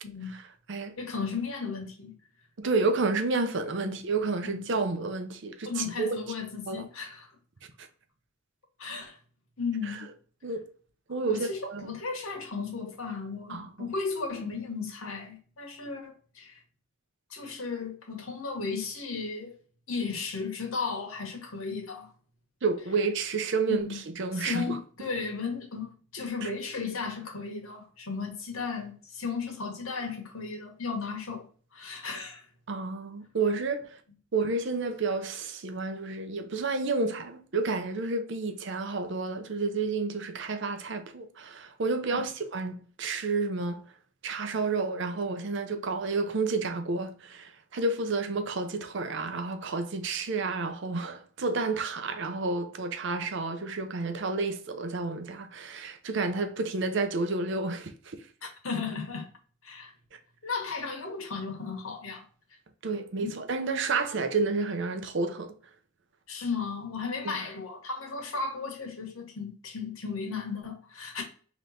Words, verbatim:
嗯，哎，也可能是面的问题。对，有可能是面粉的问题，有可能是酵母的问题，这不能太责怪自己。嗯。嗯，我有些朋我其实不太友擅长做饭，我不会做什么硬菜，但是就是普通的维系饮食之道还是可以的。就维持生命嗯，体征是吗？西红对，温呃就是维持一下是可以的，什么鸡蛋、西红柿炒鸡蛋是可以的，比较拿手。啊，我是我是现在比较喜欢，就是也不算硬菜吧，就感觉就是比以前好多了。就是最近就是开发菜谱，我就比较喜欢吃什么叉烧肉，然后我现在就搞了一个空气炸锅，他就负责什么烤鸡腿儿啊，然后烤鸡翅啊，然后做蛋挞，然后做叉烧，就是我感觉他要累死了，在我们家，就感觉他不停的在九九六。那派上用场就很好呀。对，没错，但是他刷起来真的是很让人头疼。是吗？我还没买过。他们说刷锅确实是挺挺挺为难的。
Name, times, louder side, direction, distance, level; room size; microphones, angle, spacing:
voice 1, 0.0-0.4 1.0-2.1 3.8-4.0 4.5-4.6 5.6-7.3 8.8-9.2 9.6-10.0 11.3-16.6 17.3-19.5 19.9-22.1 23.8-24.0 24.3-31.4 31.7-32.4 42.1-42.2 58.4-59.3 59.6-59.9 60.4-62.2 66.3-71.2, left 4 dB, 70° left, 1.1 m, -35 dB
voice 2, 2.6-6.2 6.7-6.9 10.4-10.7 11.1-11.9 13.5-13.9 22.6-23.9 24.2-25.1 26.4-26.5 32.7-34.0 34.3-43.8 44.2-58.2 62.8-65.5 67.2-67.5, right 3 dB, 55° right, 0.6 m, -30 dB
3.3 x 3.0 x 3.9 m
head